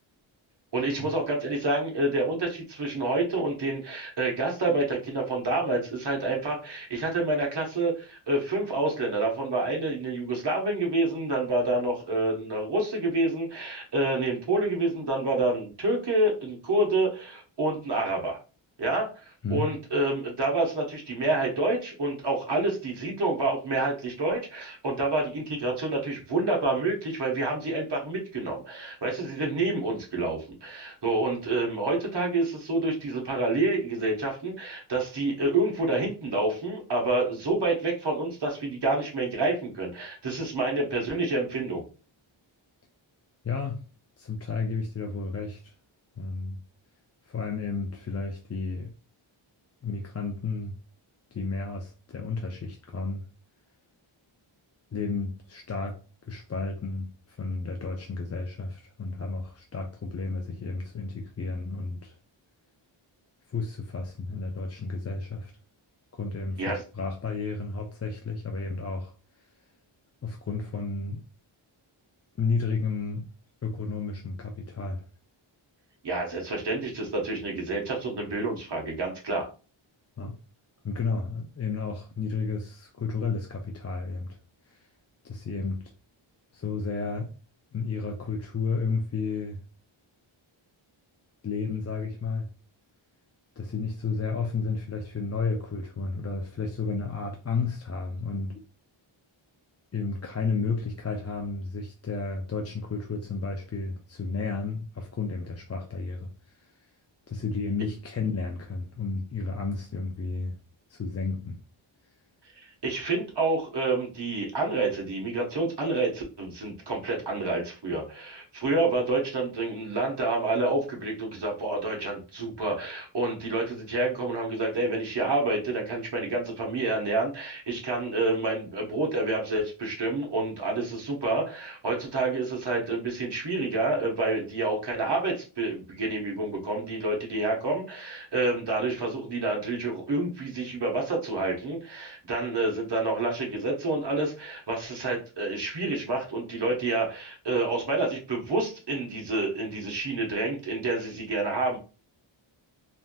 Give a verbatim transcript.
Und ich muss auch ganz ehrlich sagen, äh, der Unterschied zwischen heute und den äh, Gastarbeiterkindern von damals ist halt einfach, ich hatte in meiner Klasse äh, fünf Ausländer. Davon war eine in der Jugoslawien gewesen, dann war da noch äh, ein Russe gewesen, äh, nee, ein Pole gewesen, dann war da ein Türke, ein Kurde und ein Araber. Ja? Mhm. Und ähm, da war es natürlich die Mehrheit Deutsch und auch alles, die Siedlung war auch mehrheitlich Deutsch. Und da war die Integration natürlich wunderbar möglich, weil wir haben sie einfach mitgenommen. Weißt du, sie sind neben uns gelaufen. So, und ähm, heutzutage ist es so durch diese Parallelgesellschaften, dass die äh, irgendwo da hinten laufen, aber so weit weg von uns, dass wir die gar nicht mehr greifen können. Das ist meine persönliche Empfindung. Ja, zum Teil gebe ich dir da wohl recht. Ähm, vor allem eben vielleicht die Migranten, die mehr aus der Unterschicht kommen, leben stark gespalten von der deutschen Gesellschaft und haben auch stark Probleme, sich eben zu integrieren und Fuß zu fassen in der deutschen Gesellschaft. Aufgrund eben von Ja, Sprachbarrieren hauptsächlich, aber eben auch aufgrund von niedrigem ökonomischem Kapital. ja, selbstverständlich, das ist natürlich eine Gesellschafts- und eine Bildungsfrage, ganz klar. Ja. Und genau, eben auch niedriges kulturelles Kapital eben, dass sie eben so sehr in ihrer Kultur irgendwie leben, sage ich mal, dass sie nicht so sehr offen sind vielleicht für neue Kulturen oder vielleicht sogar eine Art Angst haben und eben keine Möglichkeit haben, sich der deutschen Kultur zum Beispiel zu nähern, aufgrund eben der Sprachbarriere. Dass sie die eben nicht kennenlernen können, um ihre Angst irgendwie zu senken. Ich finde auch ähm, die Anreize, die Migrationsanreize sind komplett andere als früher. Früher war Deutschland ein Land, da haben alle aufgeblickt und gesagt, boah, Deutschland super. Und die Leute sind hierher gekommen und haben gesagt, ey, wenn ich hier arbeite, dann kann ich meine ganze Familie ernähren. Ich kann äh, meinen äh, Broterwerb selbst bestimmen und alles ist super. Heutzutage ist es halt ein bisschen schwieriger, äh, weil die ja auch keine Arbeitsgenehmigung bekommen, die Leute, die herkommen. Ähm, dadurch versuchen die da natürlich auch irgendwie sich über Wasser zu halten. Dann äh, sind da noch lasche Gesetze und alles, was es halt äh, schwierig macht und die Leute ja äh, aus meiner Sicht bewusst in diese, in diese Schiene drängt, in der sie sie gerne haben.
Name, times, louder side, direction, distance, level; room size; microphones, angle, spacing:
voice 1, 0.7-18.4 18.8-41.8 66.6-66.8 76.0-79.5 112.6-151.8, right 2 dB, 55° right, 1.1 m, -28 dB
voice 2, 43.4-43.8 44.2-45.7 46.2-46.6 47.3-48.9 49.8-50.7 51.3-53.2 54.9-56.0 56.3-62.1 63.5-65.5 66.1-69.1 70.2-71.2 72.4-73.3 73.6-75.1 80.2-80.4 80.8-84.4 84.7-84.9 85.2-85.8 86.5-87.3 87.7-89.6 91.4-92.5 93.6-98.6 99.9-106.3 106.5-106.7 107.3-110.6 110.9-111.6, left 4 dB, 35° left, 0.4 m, -32 dB
3.3 x 2.6 x 2.2 m
wide cardioid pair, 75°, 50 cm